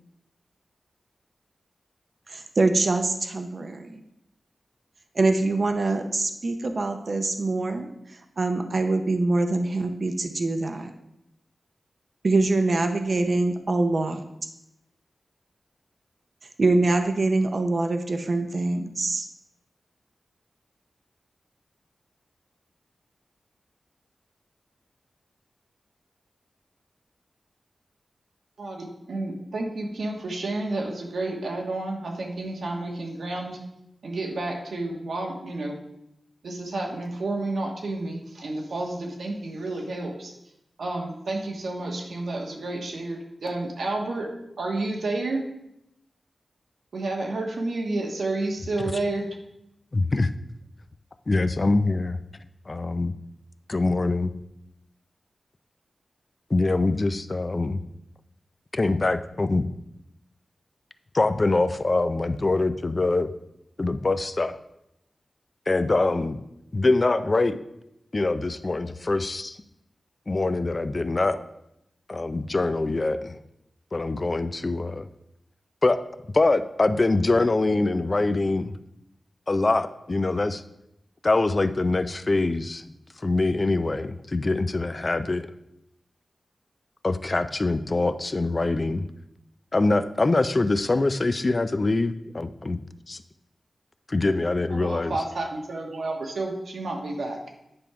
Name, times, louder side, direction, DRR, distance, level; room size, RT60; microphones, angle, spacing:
voice 1, 2.3-4.0 5.1-7.9 8.4-10.9 12.2-14.2 16.6-19.3, right 2 dB, 50° right, 6 dB, 0.7 m, -24 dB
voice 2, 28.6-33.6 34.0-35.7 36.4-40.3 40.8-44.3 44.6-45.4 46.9-49.3 94.7-97.4, right 2 dB, 85° right, 1 dB, 1.4 m, -30 dB
voice 3, 49.9-50.3 51.3-52.2 52.7-53.1 53.7-54.3 56.5-57.8 58.7-59.7 61.1-63.3 63.8-64.6 65.7-66.4 66.7-67.6 68.1-69.6 70.3-71.4 72.1-73.4 73.9-75.1 75.8-76.0 76.3-78.7 79.5-80.6 81.2-82.8 83.2-85.5 87.0-89.1 89.7-92.8 93.1-93.2 94.1-95.1, left 2 dB, 35° left, 10 dB, 0.4 m, -24 dB
9.6 x 3.5 x 5.8 m, 0.82 s
wide cardioid pair, 100°, 0 cm